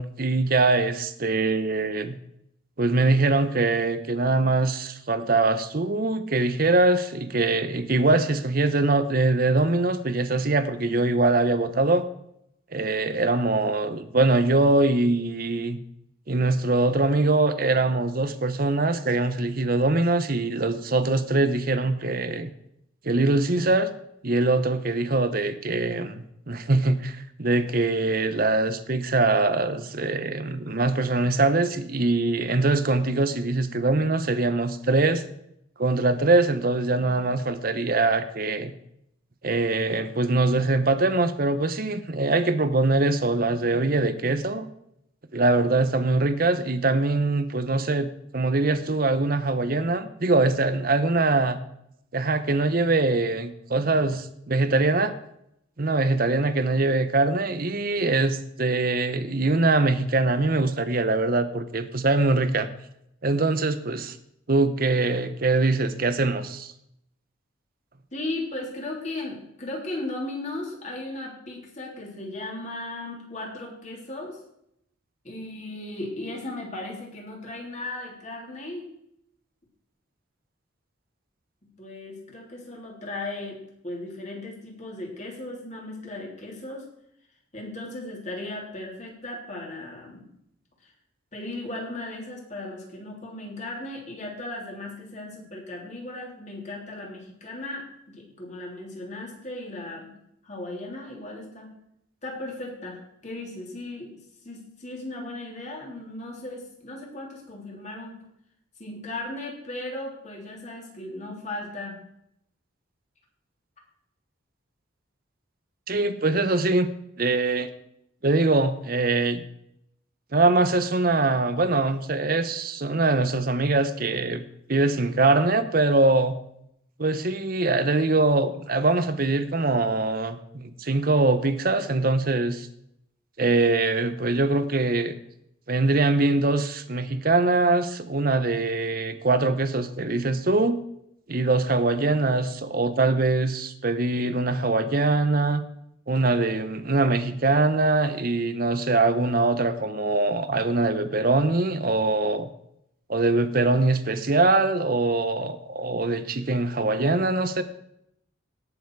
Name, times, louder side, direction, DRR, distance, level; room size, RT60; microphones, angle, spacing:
voice 1, 0.0-2.2 2.8-12.0 12.7-15.8 16.3-22.5 23.0-23.9 24.2-35.2 35.8-38.7 39.4-44.7 45.3-48.1 48.3-51.6 52.1-55.1 55.8-62.7 63.2-64.2 64.5-66.7 115.9-116.9 117.2-117.7 118.2-119.4 120.3-124.4 124.7-126.3 127.0-132.7 133.4-135.1 135.7-140.8 141.3-145.6 146.1-152.5 153.1-157.6, right 2 dB, 45° right, 11 dB, 0.9 m, -23 dB
voice 2, 68.1-74.4 75.2-78.9 81.6-83.6 83.8-86.9 87.5-90.2 90.8-90.9 91.3-100.1 100.4-101.7 102.2-104.1 104.4-108.1 108.8-112.0 131.8-131.9, left 2 dB, 35° left, -1 dB, 3.3 m, -36 dB
17.5 x 7.2 x 4.7 m, 0.75 s
head